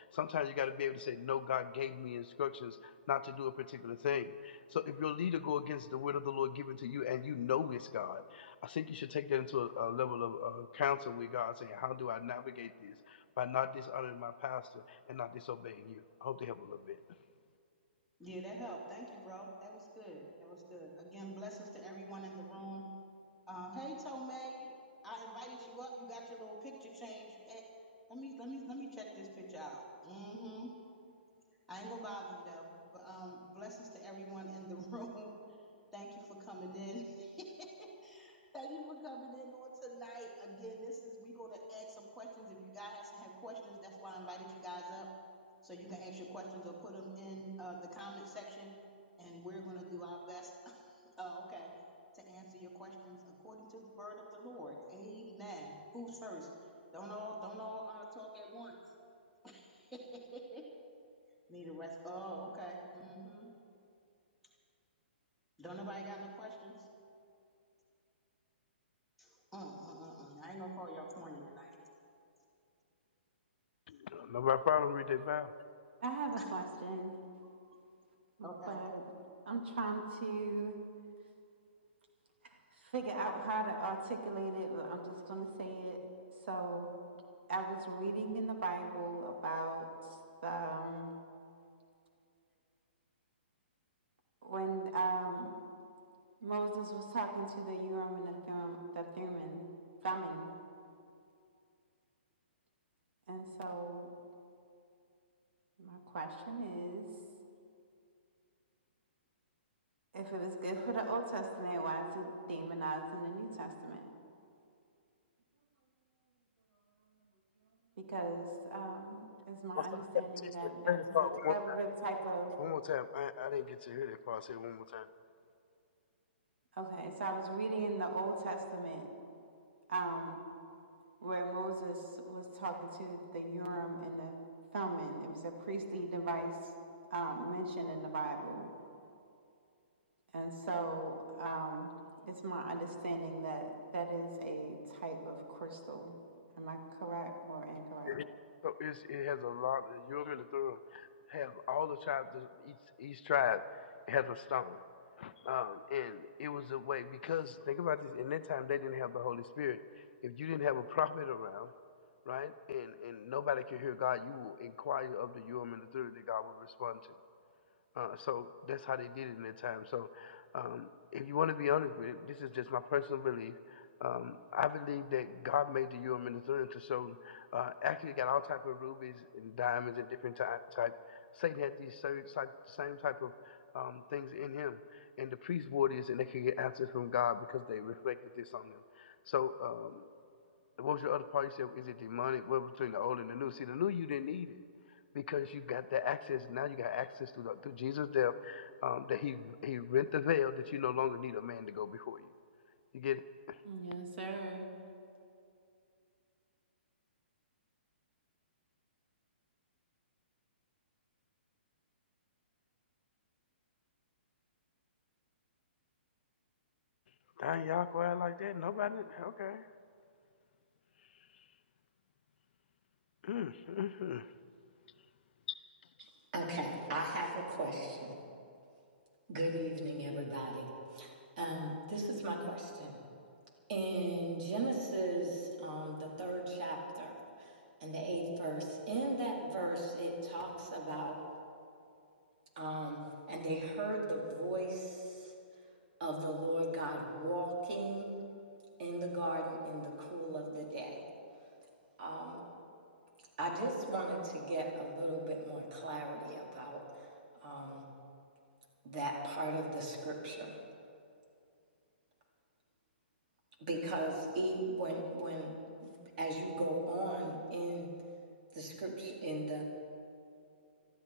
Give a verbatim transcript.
Sometimes you got to be able to say, no, God gave me instructions not to do a particular thing. So if your leader go against the word of the Lord given to you and you know it's God, I think you should take that into a, a level of uh, counsel with God, saying, how do I navigate this by not dishonoring my pastor and not disobeying you? I hope to help a little bit. Yeah, that helped. Thank you, bro. That was good. That was good. Again, blessings to everyone in the room. Uh, hey, Tomei, I invited you up. You got your little picture change. Hey, let me let me let me check this picture out. Mm-hmm. I ain't gonna bother you though. But um, blessings to everyone in the room. Thank you for coming in. Thank you for coming in on tonight. Again, this is we gonna ask some questions. If you guys have questions, that's why I invited you guys up, so you can ask your questions or put them in uh, the comment section, and we're gonna do our best. uh, okay. to answer your questions according to the word of the Lord. Amen. Who's first? Don't all don't all uh, talk at once. Need a rest. Oh, okay. Mm-hmm. Don't nobody got no questions? Mm-mm-mm. I ain't gonna call y'all corny tonight. No problem. Read that vow. I have a question, okay. But I'm trying to figure out how to articulate it, but I'm just going to say it. So I was reading in the Bible about um, when um, Moses was talking to the Urim and the Thummim, the Thummim, Thummim. And so my question is, if it was good for the Old Testament, why is it demonized in the New Testament? Because um, it's my understanding that whatever type of... One more time. I, I didn't get to hear that part. Say it one more time. Okay, so I was reading in the Old Testament um, where Moses was talking to the Urim and the Thummim. It was a priestly device um, mentioned in the Bible. And so um, it's my understanding that that is a type of crystal. Am I correct or incorrect? It, it's, it has a lot. The Urim and the Thummim have all the tribes. Each each tribe has a stone, um, and it was a way because think about this. In that time, they didn't have the Holy Spirit. If you didn't have a prophet around, right, and and nobody could hear God, you will inquire of the Urim and the Thummim that God will respond to. Uh, so that's how they did it in that time. So um, if you want to be honest with it, this is just my personal belief. Um, I believe that God made the Urim and the Thummim to show, uh, actually got all type of rubies and diamonds and different type. type. Satan had these same type of um, things in him. And the priests wore this and they could get answers from God because they reflected this on them. So um, what was your other part? You said, is it demonic? What between the old and the new? See, the new, you didn't need it. Because you got the access, now you got access to the, through Jesus' death, um, that he he rent the veil, that you no longer need a man to go before you. You get it? Yes, sir. Dang, y'all quiet like that? Nobody? Okay. Mm-hmm. Okay, I have a question. Good evening, everybody. Um, this is my question. In Genesis, um, the third chapter, and the eighth verse, in that verse, it talks about, um, and they heard the voice of the Lord God walking in the garden in the cool of the day. Um, I just wanted to get a little bit more clarity about um, that part of the scripture. Because when, when, as you go on in the scripture, in the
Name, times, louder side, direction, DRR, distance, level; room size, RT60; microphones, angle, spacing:
voice 1, 0.0-17.0 73.9-75.5 119.7-120.1 120.4-121.8 122.6-125.1 148.1-148.3 148.6-154.8 155.2-159.8 160.2-161.7 162.3-167.0 167.9-190.1 190.8-194.6 195.1-202.3 202.9-203.2 203.5-203.6 217.4-219.7 223.2-224.3, left 9 dB, 60° left, 14 dB, 0.5 m, -36 dB
voice 2, 18.2-22.8 23.5-24.7 25.0-27.6 28.1-30.7 31.7-35.4 35.9-45.1 45.6-48.8 49.2-51.7 52.1-56.5 56.9-58.8 59.4-60.6 61.5-63.5 65.6-66.9 69.2-71.7 75.3-75.5 76.4-76.5 78.4-78.8, right 1 dB, ahead, -3 dB, 2.7 m, -47 dB
voice 3, 76.0-77.2 78.4-79.0 79.5-80.8 82.8-86.0 86.4-86.9 87.5-91.1 94.4-95.6 96.4-99.7 100.0-100.5 103.3-104.1 105.8-107.1 110.1-114.1 118.0-122.6 126.8-129.1 129.9-130.4 131.2-134.4 134.7-136.6 137.1-138.7 140.3-141.9 142.2-146.1 146.6-148.1 203.6-204.7, right 2 dB, 70° right, 3 dB, 2.4 m, -38 dB
voice 4, 226.3-228.1 229.3-233.0 233.7-241.2 242.6-243.0 243.3-245.3 246.0-248.1 248.8-251.0 252.0-252.5 253.4-257.1 257.4-257.8 258.8-260.6 263.6-265.5 265.8-265.9 266.2-267.9 268.5-269.6, right 1 dB, 50° right, -1 dB, 4.2 m, -37 dB
23.0 x 13.5 x 4.5 m, 2.5 s
hypercardioid pair, 140°, 6 cm